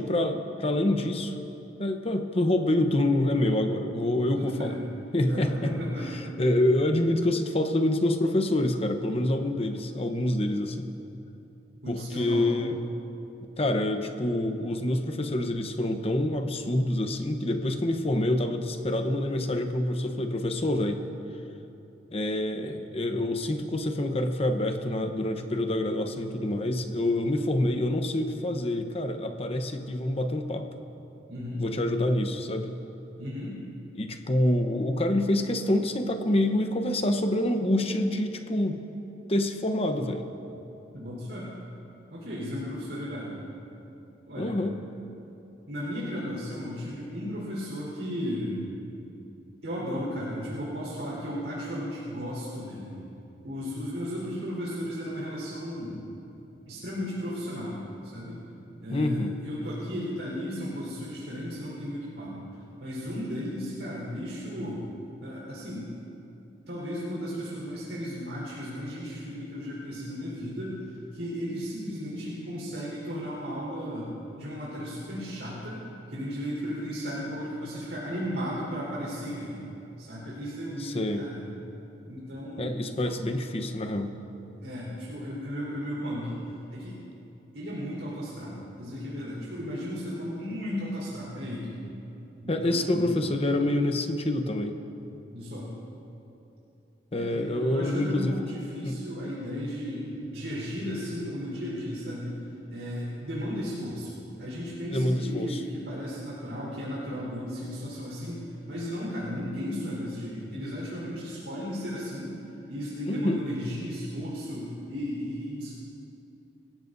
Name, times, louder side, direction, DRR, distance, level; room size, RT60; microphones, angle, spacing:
voice 1, 0.0-1.4 1.8-4.7 5.1-5.7 6.4-10.9 11.9-12.8 13.6-21.1 22.1-30.7 31.6-32.7 33.9-38.8 39.3-40.2 44.4-44.8 58.9-59.4 80.8-81.3 82.6-84.2 92.5-94.7 97.1-98.4 98.8-99.0 104.9-105.6 113.1-113.4, left 1 dB, 35° left, 6 dB, 1.0 m, -26 dB
voice 2, 4.4-4.8 5.2-6.1 11.8-12.5 31.3-31.6 33.2-33.5 40.9-41.5 42.1-43.4 44.2-44.6 45.7-48.6 49.6-53.0 53.4-56.0 56.7-58.4 58.8-62.5 62.8-64.8 65.2-65.9 66.7-79.6 80.0-81.4 82.1-83.2 84.6-86.4 86.7-87.0 87.5-91.8 92.4-93.1 95.3-95.7 97.2-102.4 102.7-112.4 112.7-115.7, equal, 85° right, -7 dB, 4.3 m, -35 dB
27.0 x 16.5 x 2.7 m, 2.9 s
head